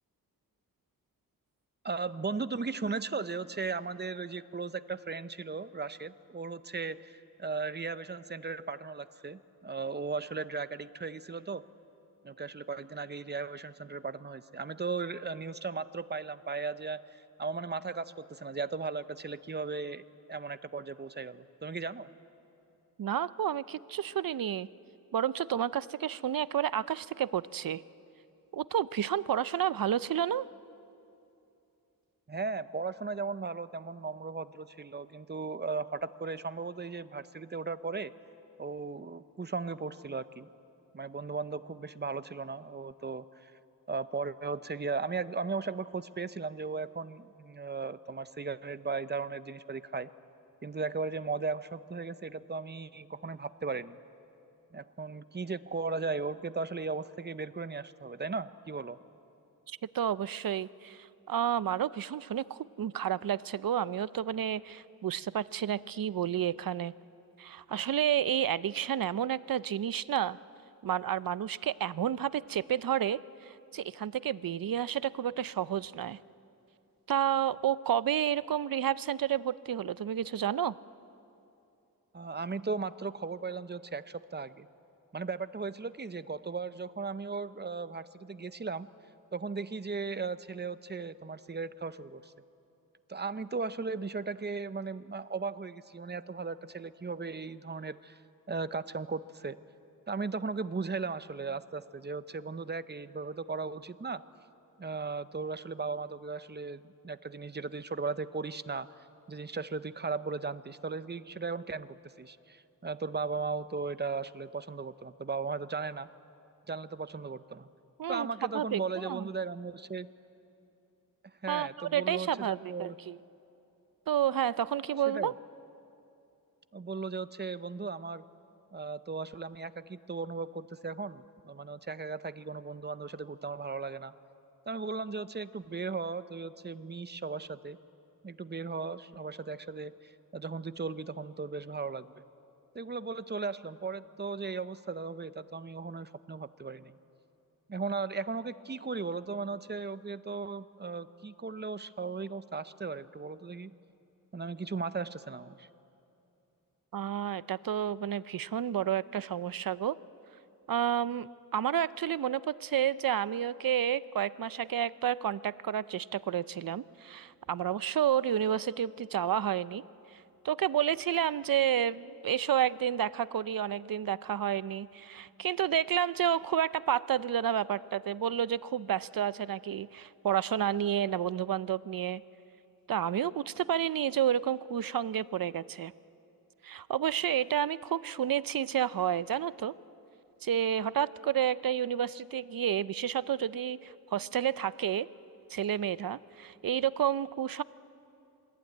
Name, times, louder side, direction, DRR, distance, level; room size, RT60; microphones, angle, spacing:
voice 1, 1.8-11.6 12.2-20.0 20.3-22.1 32.3-38.1 38.6-40.5 40.9-43.5 43.9-50.1 50.6-54.0 54.7-59.0 82.1-84.7 85.1-88.9 89.3-92.3 93.1-98.2 98.5-99.6 100.1-104.2 104.8-108.9 109.3-116.1 116.7-117.7 118.1-120.1 121.4-123.0 125.1-125.3 126.7-128.2 128.7-134.1 134.7-137.8 138.2-142.1 142.7-147.0 147.7-153.7 154.3-155.7, right 4 dB, 30° right, 13 dB, 0.7 m, -36 dB
voice 2, 23.0-24.7 25.1-27.8 28.5-30.5 59.7-61.0 61.3-66.9 67.4-70.4 70.8-73.2 73.5-76.2 77.1-80.8 118.0-118.3 118.5-119.3 121.5-123.2 124.1-125.3 156.9-160.0 160.7-169.8 170.4-182.2 182.9-185.9 186.6-189.7 190.4-195.1 195.5-197.6, right 10 dB, 75° right, 18 dB, 0.6 m, -30 dB
27.0 x 21.0 x 9.2 m, 2.7 s
wide cardioid pair, 105°, 35 cm